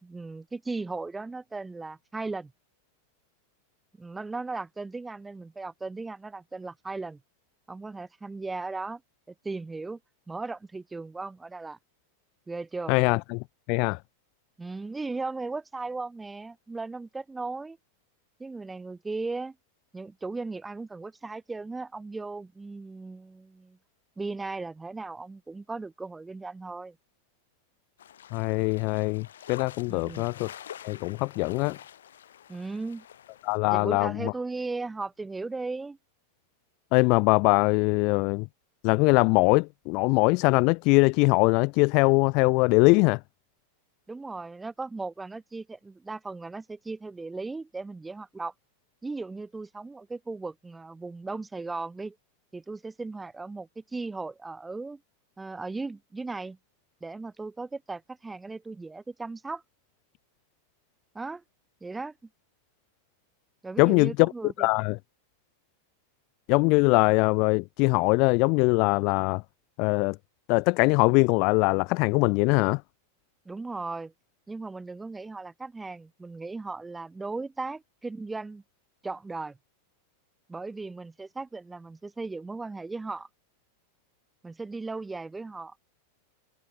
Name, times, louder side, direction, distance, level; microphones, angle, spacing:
voice 1, 0.0-2.5 4.0-7.2 7.7-9.0 9.4-10.0 10.3-11.8 12.5-12.9 14.6-17.8 18.4-19.5 19.9-23.8 24.2-27.0 29.9-30.3 32.5-33.0 33.7-36.0 44.1-48.5 49.0-52.2 52.5-55.0 55.4-56.6 57.0-59.6 61.1-61.4 61.8-62.1 63.6-64.7 73.4-74.1 74.5-78.6 79.0-79.6 80.5-83.3 84.4-85.7, right 3 dB, 10° right, 3.2 m, -37 dB
voice 2, 12.9-13.4 13.7-14.0 28.3-30.5 30.8-31.8 33.4-34.3 36.9-38.5 38.8-43.2 63.8-64.3 64.6-65.0 66.5-69.4 69.8-70.1 70.5-72.8, left 30 dB, 45° left, 1.0 m, -22 dB
sound 1, 28.0-33.6, left 10 dB, 65° left, 3.0 m, -47 dB
figure-of-eight pair, 90°, 0 cm